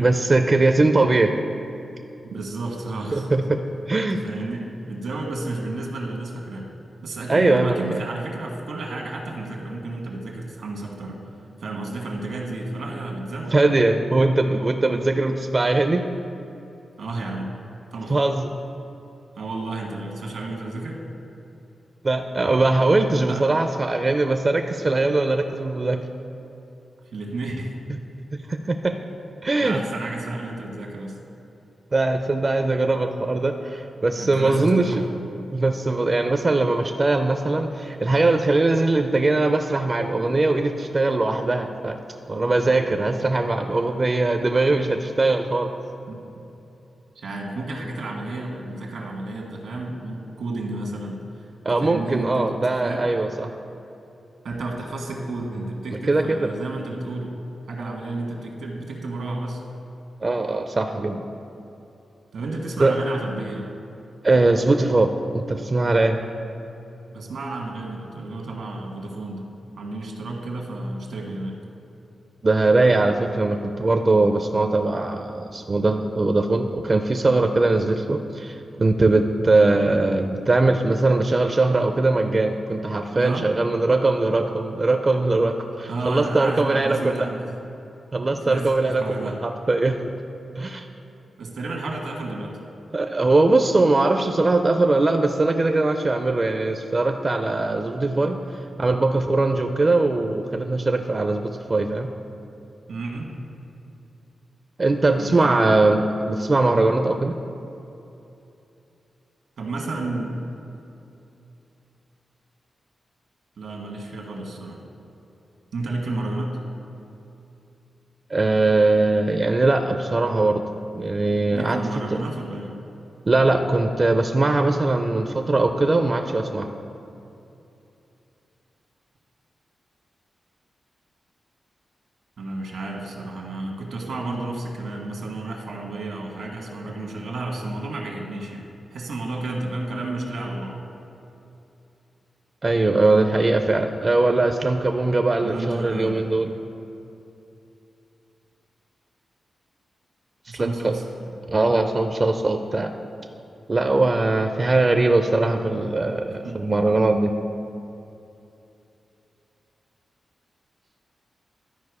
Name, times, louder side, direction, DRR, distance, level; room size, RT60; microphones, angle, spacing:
voice 1, 0.0-1.3 3.1-3.6 3.9-4.2 7.3-8.0 13.5-16.1 18.1-18.5 22.0-26.1 28.3-28.9 29.4-29.8 31.9-34.9 35.5-42.0 42.3-45.7 51.6-53.5 56.1-56.5 60.2-61.3 62.8-63.0 64.2-66.2 72.4-87.3 88.1-90.1 90.6-90.9 92.9-98.4 98.8-102.1 104.8-107.3 118.3-120.6 120.9-121.8 122.1-122.2 123.3-126.7 142.6-146.6 150.5-151.0 151.5-152.9 153.7-157.3, right 2 dB, 35° right, 6 dB, 0.4 m, -21 dB
voice 2, 2.3-3.4 4.1-6.7 7.0-13.7 17.0-17.5 17.9-18.2 19.4-21.0 23.2-23.4 27.1-27.7 29.6-31.2 34.2-35.1 46.1-46.5 47.1-52.5 52.8-53.1 54.4-59.6 62.3-63.7 67.1-69.4 69.8-71.6 83.1-83.5 85.9-87.4 88.4-89.4 91.4-92.6 102.9-103.3 105.2-105.9 109.6-110.4 113.6-114.8 115.7-116.6 121.5-122.7 132.4-138.6 138.9-140.8 145.4-146.2 150.5-151.1 156.4-156.6, right 2 dB, 80° right, 0 dB, 1.4 m, -31 dB
12.0 x 4.7 x 4.7 m, 2.8 s
cardioid pair, 80°, 0 cm